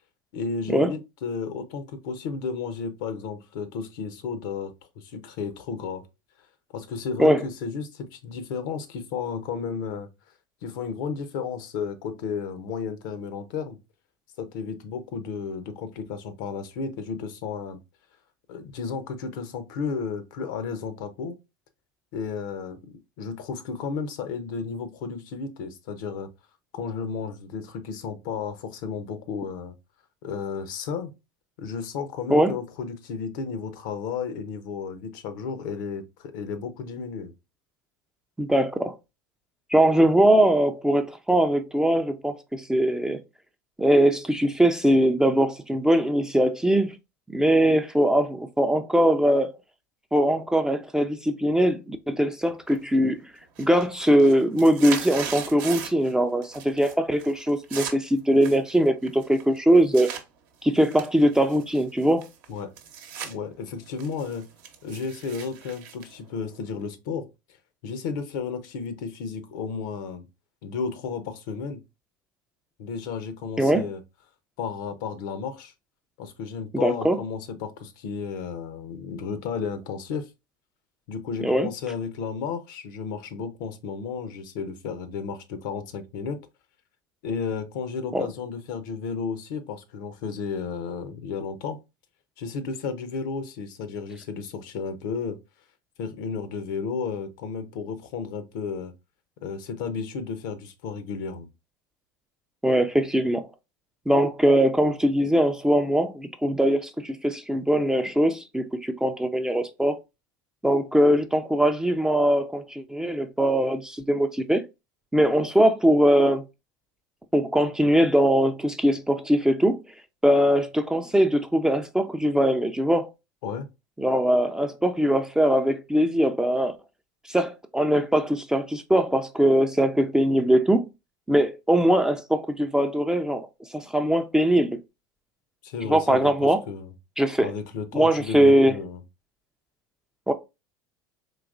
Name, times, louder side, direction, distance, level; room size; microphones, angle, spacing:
voice 1, 0.3-6.0 6.7-10.1 10.6-13.8 14.4-17.8 18.5-21.4 22.1-26.3 26.7-29.8 30.2-31.1 31.6-37.3 62.5-62.7 63.2-64.4 64.8-67.3 67.8-70.3 70.6-71.8 72.8-74.0 74.6-75.7 76.2-80.3 81.1-86.4 87.2-91.8 92.4-95.4 96.0-98.9 99.4-101.5 123.4-123.7 135.6-136.9 137.4-139.0, left 5 dB, 70° left, 0.7 m, -33 dB
voice 2, 38.4-39.0 39.7-43.2 43.8-46.9 47.3-49.5 50.1-53.2 53.6-60.1 60.6-62.3 73.6-73.9 76.7-77.2 81.4-81.7 88.1-88.3 102.6-103.5 104.1-110.0 110.6-114.6 115.1-116.4 117.3-119.8 120.2-123.1 124.0-126.8 127.3-130.8 131.3-133.5 133.7-134.8 135.9-136.6 137.2-137.5 137.9-138.8 140.3-140.4, right 1 dB, 5° right, 0.4 m, -21 dB
sound 1, 52.7-53.1 53.4-56.1 56.4-56.9 57.2-60.2 60.8-63.3 63.7-66.9, right 8 dB, 65° right, 0.8 m, -38 dB
3.9 x 2.8 x 2.4 m
hypercardioid pair, 85°, 11 cm